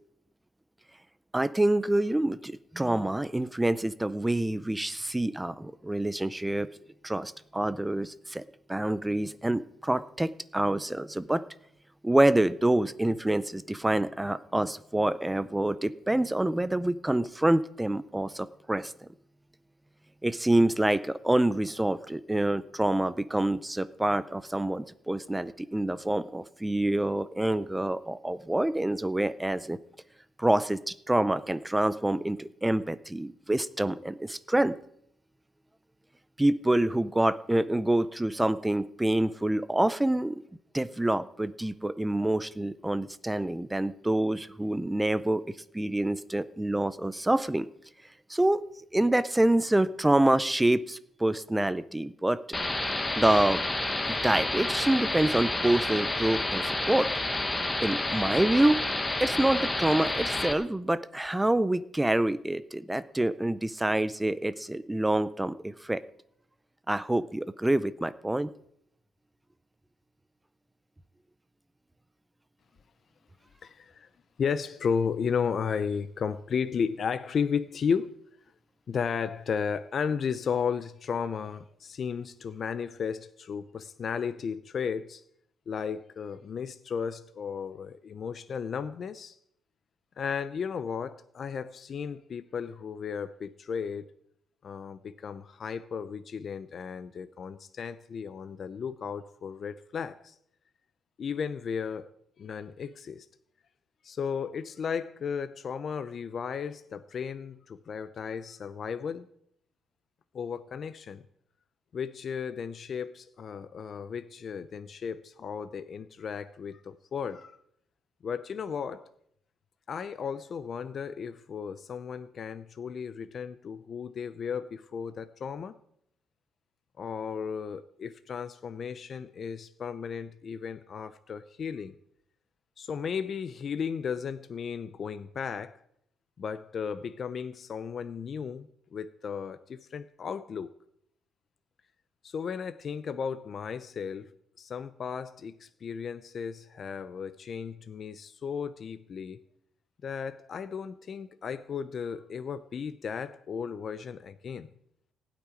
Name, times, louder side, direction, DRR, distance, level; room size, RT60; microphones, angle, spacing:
voice 1, 1.3-6.7 7.0-8.4 8.7-11.4 12.0-18.9 20.2-29.8 30.4-34.7 36.4-40.4 40.7-45.4 45.7-47.7 48.3-48.6 48.9-52.4 53.2-53.6 54.1-57.1 57.8-58.8 59.2-66.0 66.9-68.5, right 1 dB, 10° right, 15 dB, 0.5 m, -27 dB
sound 1, 52.5-60.5, left 2 dB, 15° left, 1.3 m, -30 dB
voice 2, 73.6-74.1 74.4-78.2 78.9-85.2 85.7-89.4 90.2-94.1 94.6-100.4 101.2-102.1 102.4-103.3 104.0-109.3 110.3-111.2 111.9-117.6 118.2-119.1 119.9-125.8 127.0-132.0 132.8-135.8 136.4-140.7 142.2-144.3 144.6-149.4 150.0-154.7, left 6 dB, 45° left, 12 dB, 0.6 m, -34 dB
16.5 x 6.0 x 9.8 m, 0.71 s
cardioid pair, 125°, 0 cm